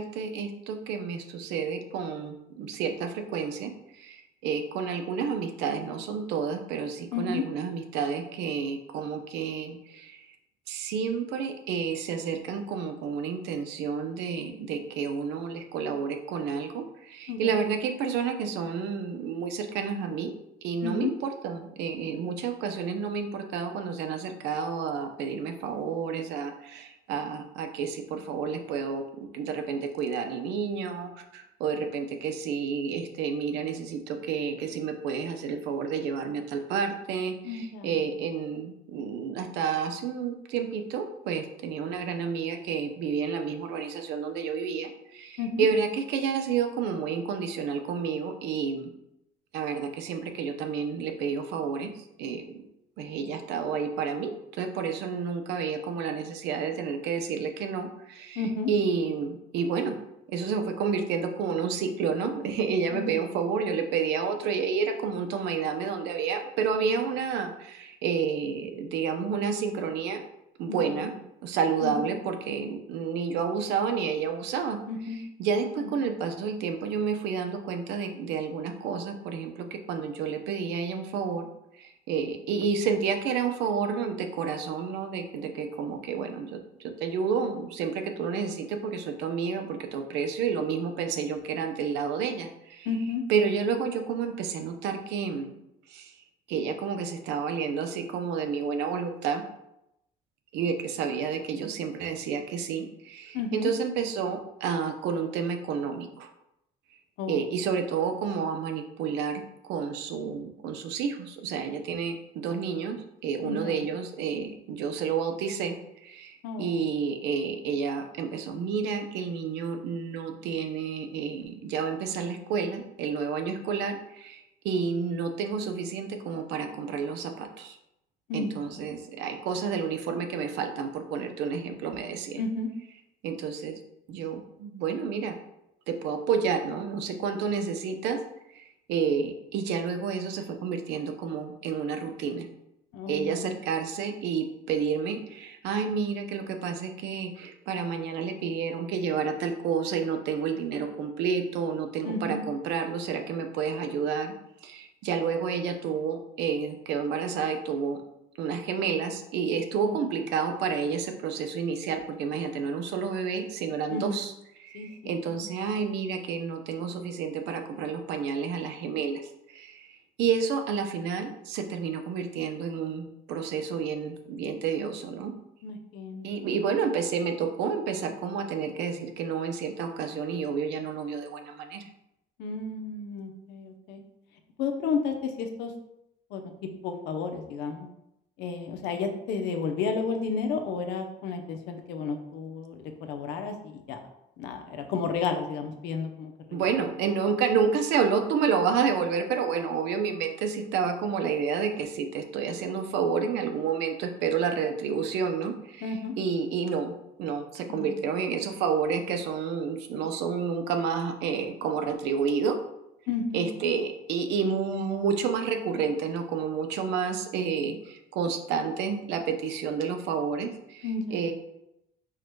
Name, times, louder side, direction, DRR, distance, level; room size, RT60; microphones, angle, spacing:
voice 1, 0.0-10.2 10.7-20.3 20.6-29.0 29.3-48.9 49.5-51.9 52.2-52.4 53.0-60.0 60.3-70.2 70.6-71.1 71.4-74.8 75.1-81.5 81.8-92.9 93.3-95.5 95.9-96.1 96.5-99.4 100.5-106.3 107.3-109.4 109.7-113.0 113.2-115.8 116.0-127.8 128.3-132.4 133.2-133.8 134.1-135.4 135.9-138.2 138.5-142.5 143.1-154.3 154.6-158.0 158.4-164.3 164.6-169.2 169.5-169.9 170.2-175.3 176.2-181.8 196.5-206.9 207.2-212.6 213.3-221.3, right 6 dB, 85° right, 6 dB, 0.6 m, -30 dB
voice 2, 7.1-7.4 17.3-17.5 20.8-21.1 37.4-38.0 45.4-45.6 58.4-58.7 62.9-63.3 70.7-71.0 71.8-72.1 74.9-75.2 75.8-75.9 92.9-93.2 103.3-103.7 107.2-107.5 113.4-113.9 116.4-116.9 128.3-128.9 132.4-132.7 142.9-143.5 152.0-152.4 159.8-160.0 163.9-164.2 164.7-165.5 175.6-176.3 182.4-184.0 184.6-185.7 186.3-186.4 186.8-187.9 188.4-194.0 194.4-196.6 205.8-206.1 207.7-208.0 213.1-213.5 220.8-221.3, left 5 dB, 90° left, 5 dB, 0.7 m, -32 dB
4.7 x 2.2 x 4.6 m, 0.83 s
cardioid pair, 110°, 17 cm